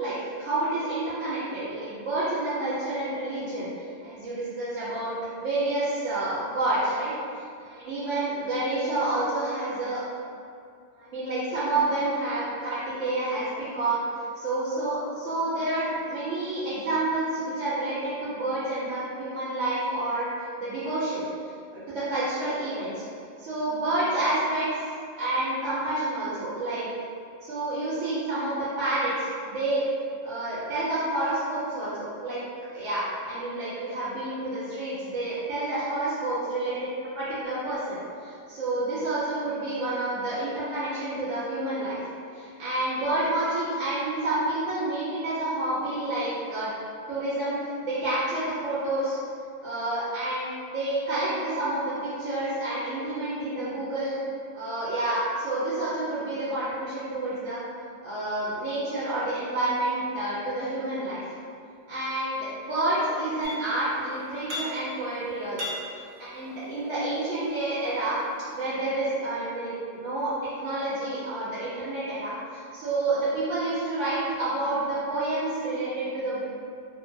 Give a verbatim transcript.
life, how it is interconnected, like birds in the culture and religion, as you discussed about various uh, gods, right? And even Ganesha also has a, I mean, like some of them have Kartikeya has peacock. So, so, so there are many examples which are related to birds and the human life or the devotion uh, to the cultural events. So, birds as pets and compassion also. Like, so you see some of the parrots, they uh, tell the horoscopes also. Like, yeah, I mean, like you have been to the streets, they tell the horoscopes related to the particular person. So this also could be one of the interconnection to the human life. And bird watching, I mean, some people make it as a hobby, like uh, tourism. They capture the photos, uh, and they collect the some of the pictures and implement in the Google. Uh, yeah, so this also could be the contribution towards the uh, nature or the environment uh, to the human life. And birds is an art, literature and poetry also. And in the ancient e- era, where there is uh, I mean, like no technology or the internet era, so the people used to write about the poems related to the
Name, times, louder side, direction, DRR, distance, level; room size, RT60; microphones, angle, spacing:
voice 1, 0.0-3.7 4.0-5.1 5.4-7.1 7.6-10.0 11.0-14.0 14.4-20.3 20.6-21.2 21.7-23.0 23.4-24.7 25.2-26.9 27.4-29.8 30.2-32.4 32.7-36.9 37.2-42.0 42.3-46.7 47.1-47.6 47.8-49.2 49.6-54.2 54.5-57.6 58.0-61.3 61.9-65.7 66.2-68.2 68.5-76.4, right 2 dB, 70° right, -10 dB, 0.9 m, -29 dB
sound 1, 63.4-63.9 64.2-65.1 65.4-66.9 67.6-68.7, left 1 dB, 40° right, 0.6 m, -38 dB
2.7 x 2.2 x 2.5 m, 2.4 s
omnidirectional pair, 1.3 m